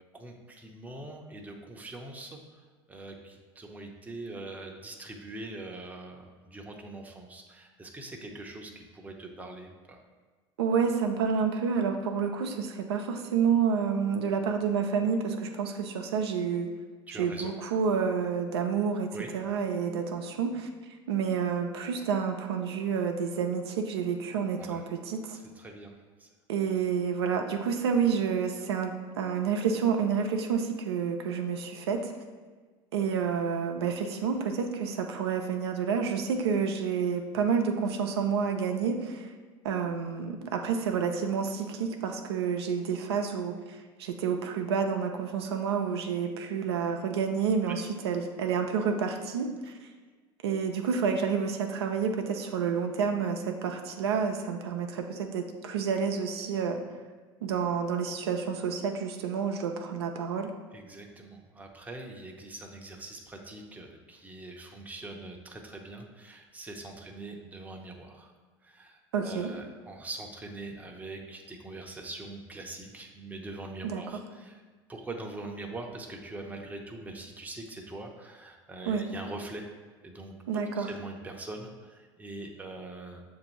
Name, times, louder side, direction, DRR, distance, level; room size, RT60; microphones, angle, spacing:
voice 1, 0.1-10.0 17.1-17.5 19.1-19.3 24.6-24.9 25.3-26.3 47.7-47.8 60.7-68.3 68.6-74.6 74.9-79.7 80.0-80.3 80.7-83.2, right 2 dB, 10° right, 2 dB, 0.7 m, -43 dB
voice 2, 10.6-16.7 17.1-20.7 21.1-25.4 26.5-32.1 32.9-39.3 39.6-43.6 44.0-49.7 50.4-56.8 57.4-60.5 69.1-69.5 73.8-74.0 78.9-79.0 80.5-80.9, right 6 dB, 90° right, 4 dB, 0.5 m, -29 dB
6.7 x 2.6 x 3.0 m, 1.4 s
hypercardioid pair, 85°, 13 cm